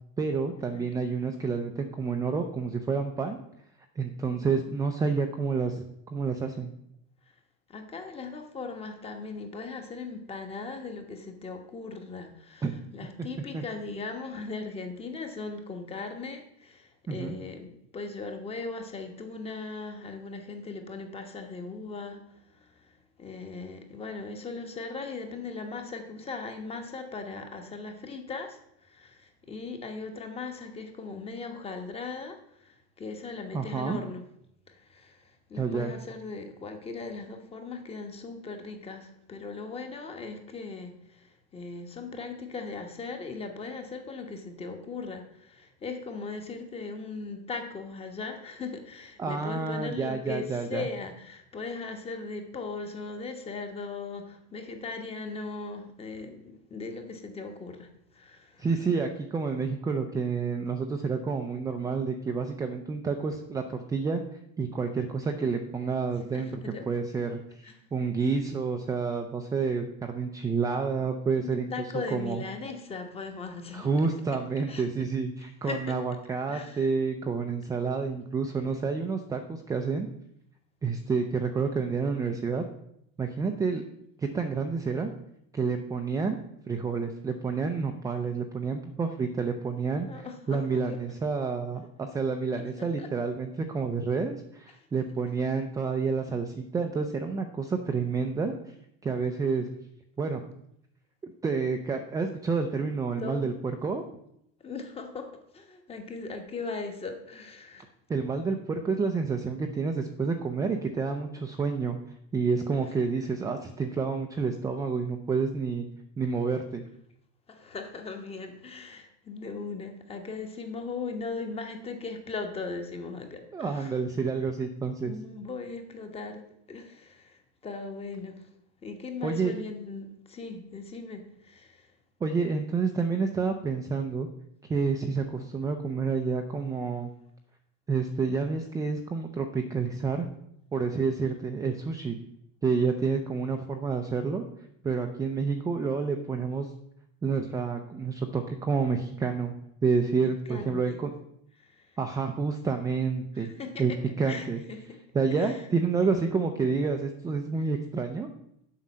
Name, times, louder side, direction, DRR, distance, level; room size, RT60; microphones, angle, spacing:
voice 1, 0.2-3.4 4.0-5.8 6.1-6.7 12.6-12.7 13.2-13.3 13.5-13.6 17.1-17.4 33.5-34.0 35.5-35.9 49.2-50.9 58.6-64.2 64.6-66.6 66.9-71.7 72.1-72.4 73.7-80.1 80.8-82.6 83.2-83.8 84.2-85.1 85.5-86.4 86.7-98.7 99.0-99.7 100.2-100.4 101.2-103.5 103.8-104.0 108.1-112.0 112.3-115.9 116.2-116.8 123.5-125.1 129.2-129.5 132.2-134.3 134.7-137.1 137.9-140.3 140.7-142.2 142.6-144.4 144.8-146.7 147.2-149.5 149.8-151.1 152.0-153.5 153.8-153.9 154.2-154.6 155.1-158.3, right 5 dB, 10° right, 4 dB, 0.5 m, -29 dB
voice 2, 7.7-34.2 34.7-58.7 66.3-66.8 67.6-67.7 71.4-73.9 74.6-74.8 75.6-76.0 76.5-76.9 90.1-91.0 92.5-92.6 93.0-93.1 102.8-102.9 103.2-103.5 104.6-107.8 117.5-123.9 125.0-128.4 128.8-131.9 150.2-151.0 151.6-152.0 153.3-154.0 154.3-154.9 155.3-155.6 157.6-157.7, left 4 dB, 20° left, 5 dB, 1.2 m, -39 dB
7.5 x 5.6 x 7.3 m, 0.76 s
supercardioid pair, 155°, 31 cm